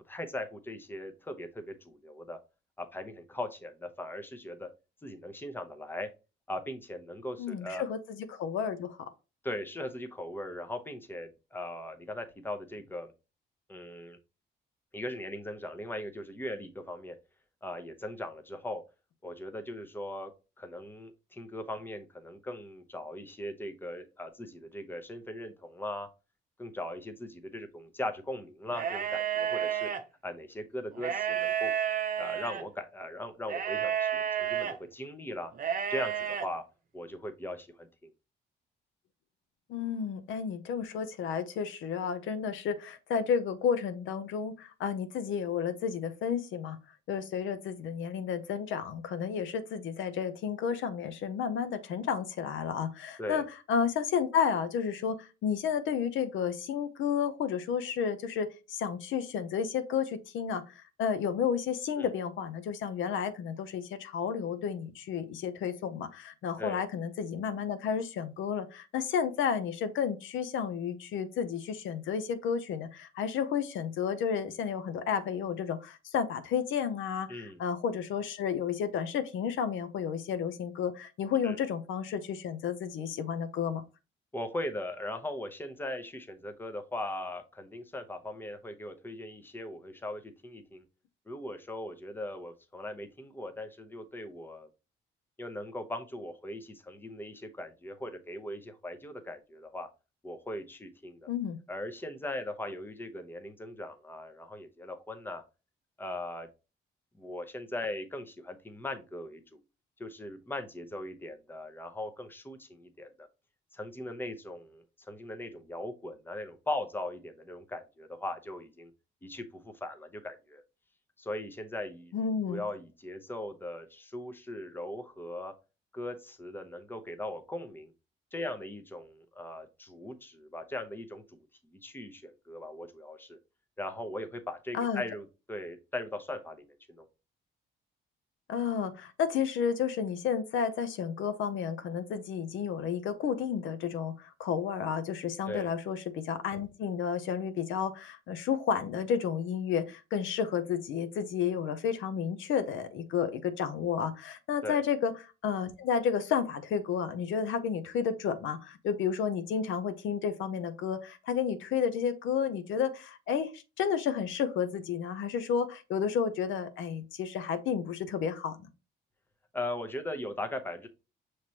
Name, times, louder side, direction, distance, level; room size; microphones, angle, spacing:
voice 1, 0.0-2.4 2.8-4.7 5.0-6.1 6.5-7.9 9.4-13.1 13.7-14.2 14.9-17.2 17.6-18.8 19.2-20.3 20.6-26.1 26.6-29.9 30.2-31.7 32.2-35.5 35.9-36.6 36.9-38.1 53.2-53.4 62.0-62.1 66.6-66.8 77.3-77.6 81.4-81.6 84.3-90.8 91.3-94.7 95.4-99.9 100.2-101.3 101.7-105.4 106.0-106.5 107.2-109.6 110.0-113.3 113.7-118.9 119.2-120.6 121.2-122.1 122.5-125.5 125.9-127.9 128.3-131.4 131.7-133.4 133.8-137.1 145.5-145.7 154.6-154.8 169.5-170.9, left 1 dB, 10° left, 0.7 m, -39 dB
voice 2, 7.4-9.0 39.7-46.8 47.1-83.8 101.3-101.6 122.1-122.6 134.7-135.0 138.5-155.1 155.4-168.6, left 7 dB, 80° left, 0.6 m, -31 dB
sound 1, 28.7-30.0 30.9-32.6 33.5-34.7 35.5-36.4, right 9 dB, 45° right, 0.6 m, -31 dB
5.8 x 3.2 x 2.8 m
cardioid pair, 90°, 20 cm